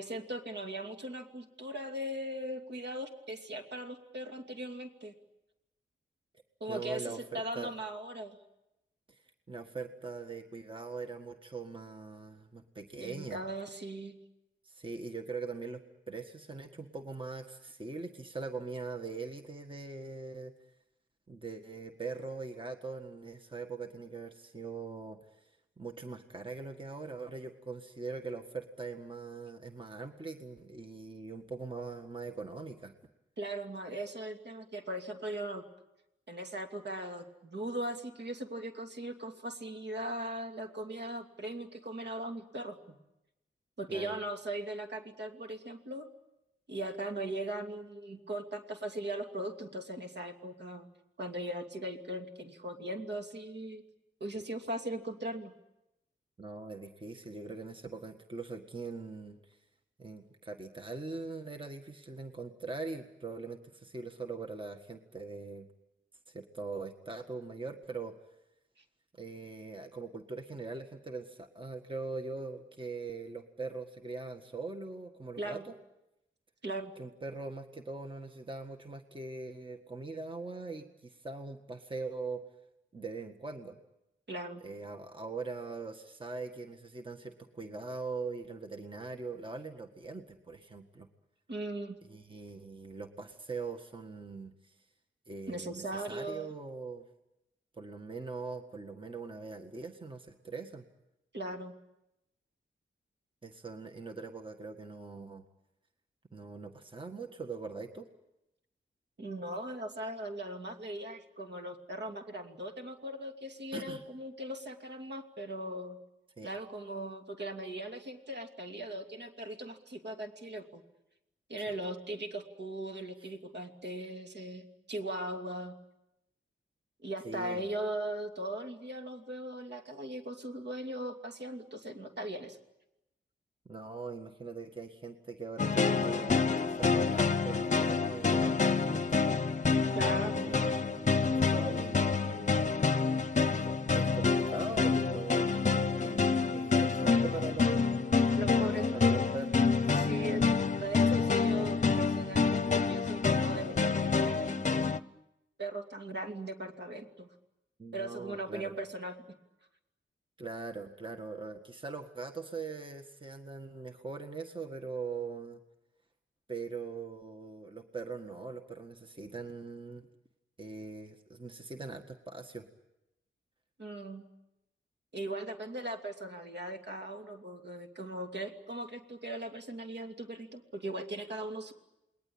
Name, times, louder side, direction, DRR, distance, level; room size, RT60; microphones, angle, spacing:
voice 1, 0.0-5.1 6.6-8.4 13.0-14.2 33.4-35.6 36.3-43.0 43.8-46.1 46.7-50.9 51.2-53.8 54.2-55.5 75.4-75.7 76.6-76.9 84.3-84.6 91.5-92.0 95.5-96.5 101.3-101.7 109.2-116.0 116.4-120.8 121.5-125.8 127.0-132.6 139.9-140.5 148.4-148.9 149.9-154.7 155.6-157.3 157.9-159.1 173.8-174.2 175.1-181.7, right 1 dB, 60° right, 4 dB, 2.8 m, -39 dB
voice 2, 6.7-7.7 9.1-13.4 14.6-15.8 16.1-20.5 21.3-32.9 43.9-44.1 56.4-59.6 60.0-65.7 66.3-68.1 69.1-75.7 77.0-82.4 82.9-83.8 84.6-91.1 92.1-94.7 95.3-97.1 97.8-100.8 103.4-105.4 106.3-108.1 113.7-114.0 116.4-116.5 123.2-123.3 127.2-127.6 133.6-136.4 136.7-139.2 140.4-142.6 143.3-148.1 148.9-150.1 157.8-158.8 160.4-165.6 166.5-170.1 170.6-172.7, right 4 dB, 25° right, 5 dB, 1.7 m, -42 dB
sound 1, 135.6-155.0, left 4 dB, 35° left, 0.9 m, -28 dB
28.5 x 21.0 x 8.7 m, 0.90 s
wide cardioid pair, 100°, 20 cm